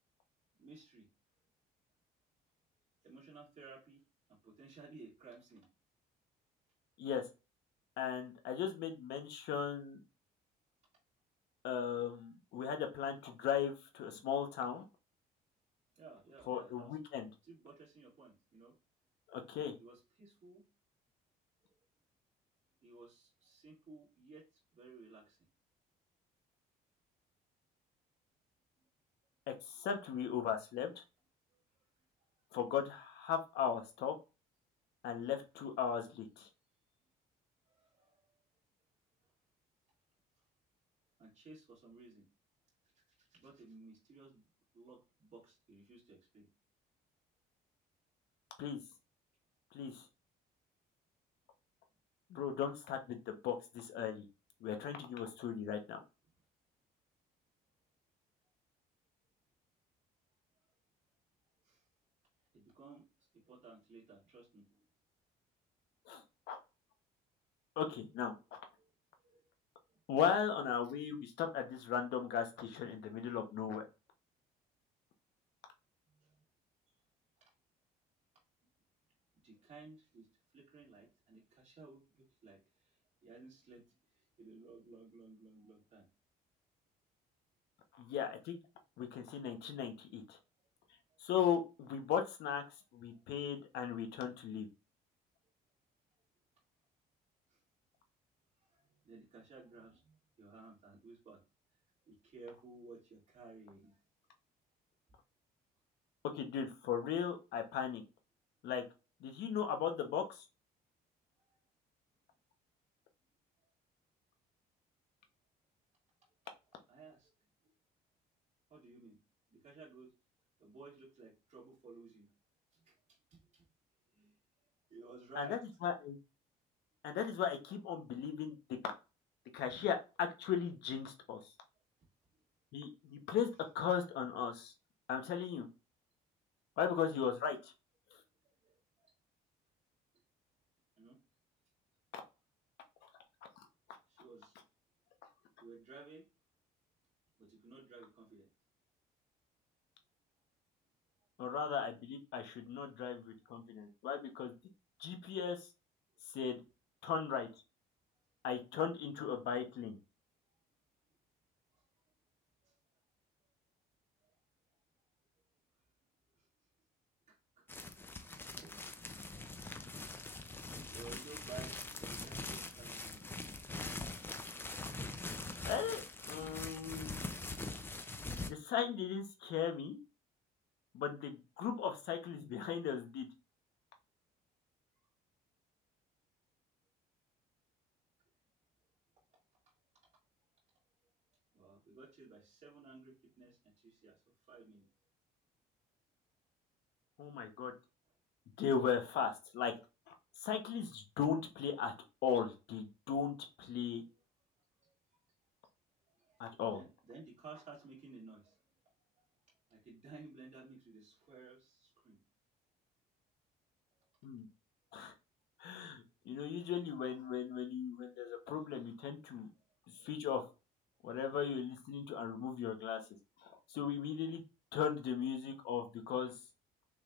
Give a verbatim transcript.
mystery, emotional therapy, and potentially a crime scene. Yes, and I just made mention. Um, we had a plan to drive to a small town Yeah, yeah, for that, a that's weekend. still buttressing your point. You know, Okay, it was peaceful, it was simple, yet very relaxing. except we overslept, forgot half our stop, and left two hours late. And Chase, for some reason, brought a mysterious locked box he refused to explain. Please, please, bro, don't start with the box this early. We are trying to give a story right now. It becomes important later, trust me. Okay, now, while on our way, we stopped at this random gas station in the middle of nowhere. The kind with flickering light and a cashier who looks like he hasn't slept in a long, long, long, long, long time. Yeah, I think we can say nineteen ninety-eight. So we bought snacks, we paid, and we turned to leave. Then the cashier grabs your hand and whispers, "Be careful what you're carrying." Okay, dude, for real, I panicked. Like, did he know about the box? I ask, "What do you mean?" The cashier goes, "The boys looks like trouble follows you." He was And that right. is why, I, and that is why I keep on believing the the cashier actually jinxed us. He he placed a curse on us. I'm telling you. Why? Because he was right. You know, she was, we were driving, but you could not drive with confidence. Or rather, I believe I should not drive with confidence. Why? Because the G P S said turn right. I turned into a bike lane. There was no bike, but we had to stand somewhere. Eh, um, the sign didn't scare me, but the group of cyclists behind us did. Well, we got chased by seven angry fitness enthusiasts for five minutes. Oh my god, they were fast. Like, cyclists don't play at all. They don't play at Then, all. then the car starts making a noise, like a dying blender mixed with a squirrel's scream. Hmm. You know, usually when when when you when there's a problem, you tend to switch off whatever you're listening to and remove your glasses. So we immediately turned the music off because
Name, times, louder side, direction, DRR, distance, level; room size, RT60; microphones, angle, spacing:
voice 1, 0.6-1.1 3.0-4.0 4.3-5.6 16.0-16.9 17.4-18.7 19.8-20.6 22.8-24.5 24.7-25.4 37.7-38.2 41.2-42.2 43.2-44.4 44.7-46.5 61.6-61.8 62.5-63.0 63.3-64.6 68.8-68.9 69.2-69.4 76.2-76.4 79.4-80.3 80.5-82.6 82.8-83.8 84.1-86.1 97.5-97.6 98.7-101.4 102.1-104.0 116.9-117.3 118.7-119.2 119.5-120.1 120.6-122.3 122.7-123.7 124.1-124.3 124.9-125.6 138.6-139.1 141.0-141.2 144.1-144.5 145.6-146.3 147.4-148.5 162.6-162.7 167.3-168.8 169.1-169.3 169.7-173.3 191.5-194.2 194.5-194.9 204.8-204.9 206.2-206.4 206.7-208.6 209.7-212.2, right 4 dB, 40° right, -5 dB, 2.6 m, -56 dB
voice 2, 8.0-10.0 11.6-14.8 16.5-17.3 19.3-19.7 29.5-31.0 32.5-34.2 35.0-36.5 48.6-48.8 49.7-50.0 52.3-54.2 54.6-56.0 66.1-66.2 66.5-66.6 67.8-68.6 70.1-73.9 88.0-88.6 89.0-90.4 91.2-92.6 92.9-94.7 106.3-108.0 108.6-108.8 109.2-110.4 125.4-126.2 127.0-128.6 129.5-131.4 132.7-133.5 133.7-134.7 135.1-135.7 136.8-137.7 151.4-154.5 155.0-155.7 156.3-156.6 157.0-157.5 158.4-160.0 175.6-177.2 178.5-180.0 180.9-183.3 197.2-197.7 198.6-199.7 200.4-201.9 202.2-204.0 206.4-206.8 214.2-214.5 214.9-215.1 215.6-219.5 220.0-220.5 221.0-223.0 223.4-224.4 224.7-226.3, left 8 dB, 80° left, 6 dB, 1.1 m, -37 dB
sound 1, 167.7-178.5, left 2 dB, 15° left, 0.6 m, -44 dB
6.0 x 3.3 x 2.5 m, 0.28 s
cardioid pair, 110°, 17 cm